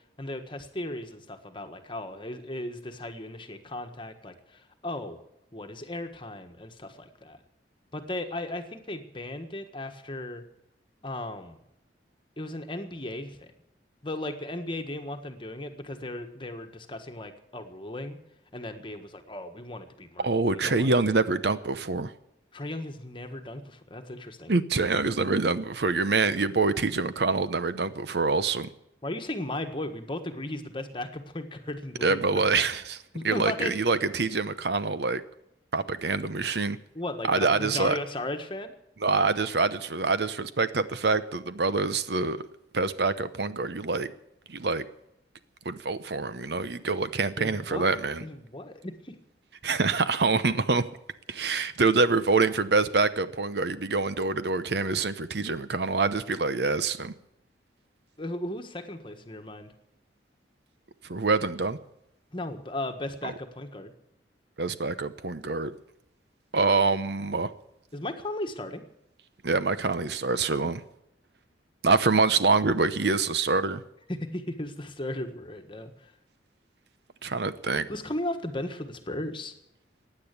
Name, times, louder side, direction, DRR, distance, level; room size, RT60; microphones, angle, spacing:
voice 1, 0.2-5.2 5.5-7.4 7.9-10.4 11.0-11.6 12.4-13.5 14.0-18.2 18.5-20.3 20.6-20.9 22.5-24.5 29.0-32.7 33.1-33.7 36.9-38.7 47.4-47.9 48.2-49.2 58.2-59.7 62.3-63.9 67.9-68.8 74.1-76.1 77.9-79.5, left 1 dB, 30° left, 7 dB, 1.5 m, -36 dB
voice 2, 20.2-22.1 24.5-28.7 32.0-35.2 35.7-36.8 37.3-38.0 39.0-42.4 42.7-44.1 44.5-44.8 45.6-48.2 49.6-50.9 51.3-57.1 61.1-61.8 63.2-63.3 64.6-65.7 66.5-67.5 69.4-70.8 71.8-73.8 77.2-77.9, right 4 dB, 65° right, 13 dB, 0.8 m, -25 dB
16.0 x 9.9 x 8.4 m, 0.81 s
head